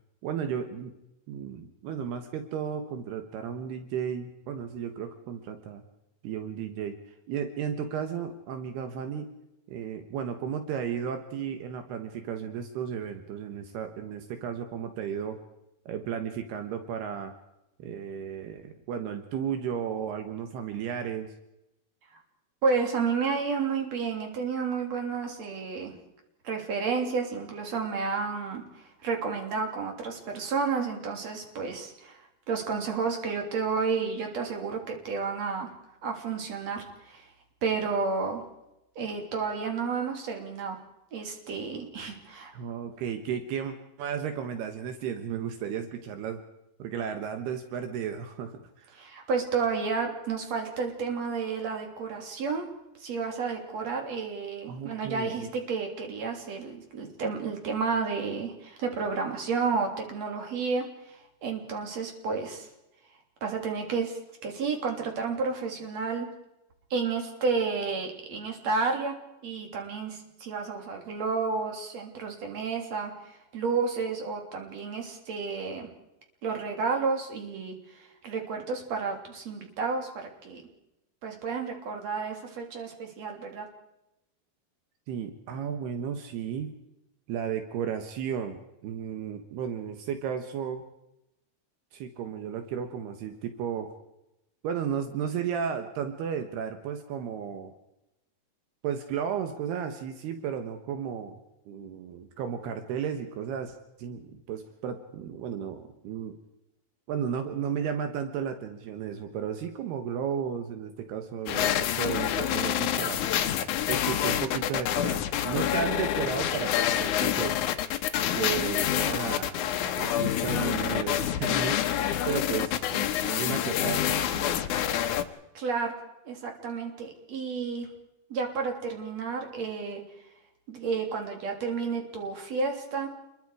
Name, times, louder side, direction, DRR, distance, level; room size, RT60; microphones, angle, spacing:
voice 1, 0.2-0.9 1.3-5.8 6.2-7.0 7.3-9.3 9.7-15.4 15.9-17.3 17.8-21.3 42.5-46.4 46.8-49.0 54.7-55.5 85.1-86.7 87.3-90.8 91.9-93.9 94.6-97.7 98.8-101.4 101.7-106.4 107.1-113.2 113.9-117.6 118.4-121.8 122.3-124.5, right 8 dB, 75° right, 7 dB, 3.3 m, -34 dB
voice 2, 22.6-25.9 26.4-35.7 36.0-37.3 37.6-38.4 39.0-40.8 41.1-42.5 49.0-52.7 53.0-62.7 63.4-66.3 66.9-69.2 69.4-75.9 76.4-80.6 81.2-83.7 125.5-125.9 126.3-127.9 128.3-130.0 130.7-133.1, right 5 dB, 45° right, 3 dB, 4.0 m, -31 dB
sound 1, 111.5-125.2, left 11 dB, 70° left, 2.0 m, -27 dB
28.0 x 22.0 x 4.9 m, 0.90 s
omnidirectional pair, 4.7 m